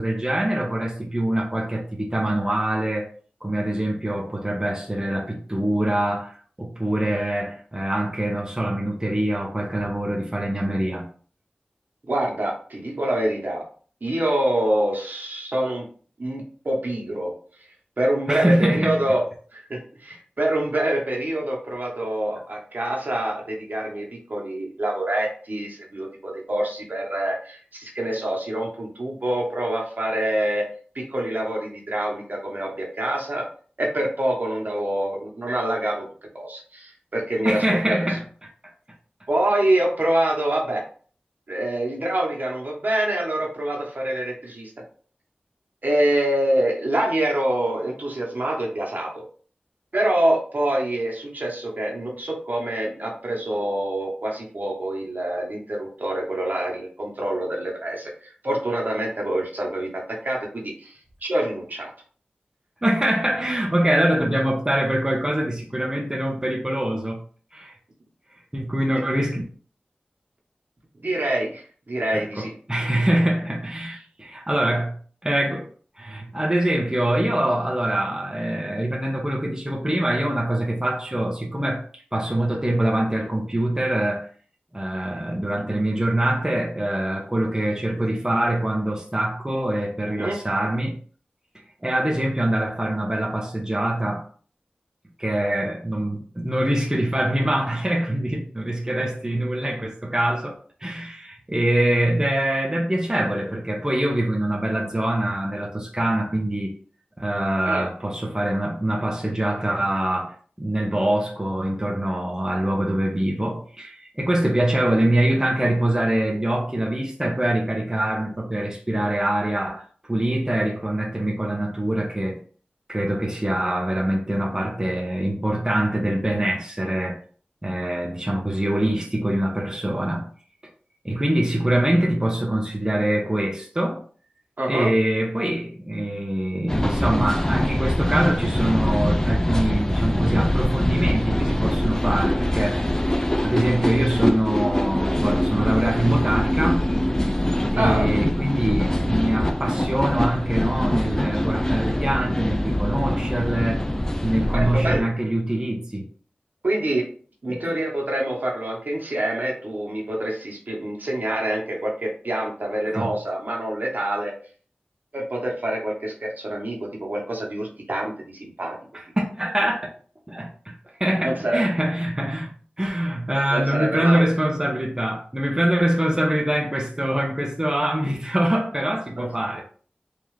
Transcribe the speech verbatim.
del genere o vorresti più una qualche attività manuale, come ad esempio potrebbe essere la pittura, oppure eh, anche, non so, la minuteria o qualche lavoro di falegnameria? Guarda, ti dico la verità, io sono un, un po' pigro. Per un breve periodo, per un breve periodo ho provato a casa a dedicarmi ai piccoli lavoretti, seguivo tipo dei corsi per, eh, si- che ne so, si rompe un tubo, prova a fare piccoli lavori di idraulica come hobby a casa e per poco non davo, non allagavo tutte cose perché mi era scoccato. Poi ho provato, vabbè, eh, l'idraulica non va bene, allora ho provato a fare l'elettricista. E là mi ero entusiasmato e gasato, però poi è successo che non so come ha preso quasi fuoco il- l'interruttore, quello là, il controllo delle prese. Fortunatamente avevo il salvavita attaccato e quindi ci ho rinunciato. Ok, allora dobbiamo optare per qualcosa di sicuramente non pericoloso, in cui non rischi. Direi, direi di Ecco. sì. Allora, ecco, ad esempio, io, allora, eh, riprendendo quello che dicevo prima, io una cosa che faccio, siccome passo molto tempo davanti al computer, eh, durante le mie giornate, eh, quello che cerco di fare quando stacco e per Mm? rilassarmi è ad esempio andare a fare una bella passeggiata che non, non rischio di farmi male, quindi non rischieresti nulla in questo caso. Ed è, ed è piacevole perché poi io vivo in una bella zona della Toscana, quindi eh, Ah, posso fare una, una passeggiata nel bosco intorno al luogo dove vivo. E questo è piacevole, mi aiuta anche a riposare gli occhi, la vista e poi a ricaricarmi, proprio a respirare aria pulita e a riconnettermi con la natura che credo che sia veramente una parte importante del benessere, eh, diciamo così, olistico di una persona. E quindi sicuramente ti posso consigliare questo. ah, E poi, eh, insomma, anche in questo caso ci sono alcuni, diciamo così, approfondimenti che si possono fare, perché ad esempio io sono, guarda, sono laureato in botanica ah, e quindi mi appassiono anche, no, nel guardare le piante, nel riconoscerle, nel ecco, conoscerne vedi. anche gli utilizzi. Quindi in E- teoria potremmo farlo anche insieme, tu mi potresti spie- insegnare anche qualche pianta esatto. velenosa, ma non letale, per poter fare qualche scherzo un amico, tipo qualcosa di urticante, di simpatico, tipo. Non sarebbe, Eh, non non mi sarebbe prendo male. responsabilità, non mi prendo responsabilità in questo, in questo ambito, però si può Non, fare.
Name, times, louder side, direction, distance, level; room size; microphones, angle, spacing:
voice 1, 0.0-3.1 3.4-11.1 18.3-19.1 37.4-38.2 62.8-67.2 67.5-67.8 68.5-69.4 72.1-75.0 75.2-75.7 76.0-84.3 84.7-91.0 91.8-94.3 95.2-100.5 100.8-106.7 107.2-122.4 122.9-127.2 127.6-130.3 131.0-134.0 134.7-142.8 143.4-146.9 147.7-153.8 154.2-156.1 157.5-157.7 163.0-163.1 168.9-169.8 170.3-179.6, right 1 dB, 20° right, 0.9 m, -24 dB
voice 2, 12.1-13.6 14.0-15.9 16.2-17.3 18.0-19.2 19.5-30.6 30.9-33.4 33.8-36.1 36.3-38.0 39.3-40.8 41.5-44.7 45.8-49.2 49.9-60.9 61.3-61.9 71.0-72.5 90.0-90.4 107.6-107.9 134.6-134.9 147.8-148.1 154.5-155.1 156.6-157.1 157.4-164.3 165.1-168.8 171.2-171.6 173.5-174.3 179.2-179.3, right 1 dB, 60° right, 1.3 m, -26 dB
sound 1, 136.7-155.0, left 1 dB, 15° left, 0.5 m, -23 dB
3.7 x 2.9 x 3.2 m
wide cardioid pair, 40°, 3 cm